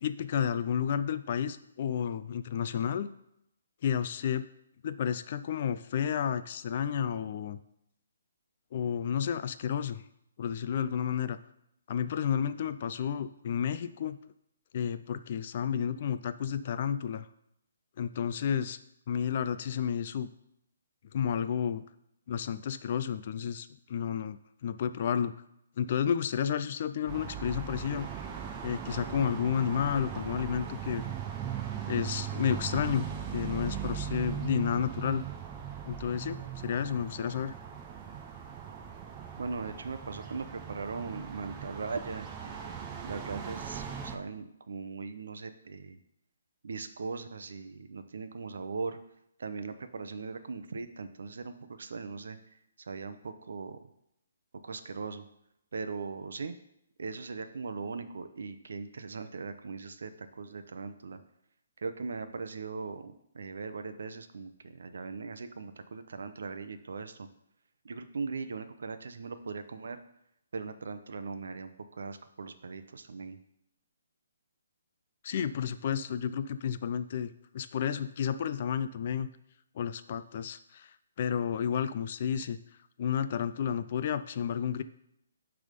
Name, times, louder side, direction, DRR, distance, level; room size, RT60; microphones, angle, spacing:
voice 1, 0.0-3.1 3.8-4.5 4.8-7.6 8.7-10.0 10.4-11.4 11.9-14.2 14.7-17.3 18.0-18.8 19.1-20.3 21.1-21.8 22.3-25.3 25.8-28.1 28.6-31.1 31.9-35.2 35.8-37.5 75.2-79.3 79.8-82.6 83.0-84.8, left 8 dB, 35° left, 12 dB, 0.3 m, -31 dB
sound 1, 27.1-44.2, right 8 dB, 15° right, 0.6 m, -39 dB
voice 2, 39.4-46.0 46.6-49.0 49.4-53.8 54.6-55.2 55.7-56.6 57.0-61.2 61.8-67.3 67.8-70.0 70.5-73.4, right 4 dB, 70° right, 10 dB, 0.7 m, -39 dB
10.0 x 3.5 x 5.1 m, 0.79 s
hypercardioid pair, 170°, 0 cm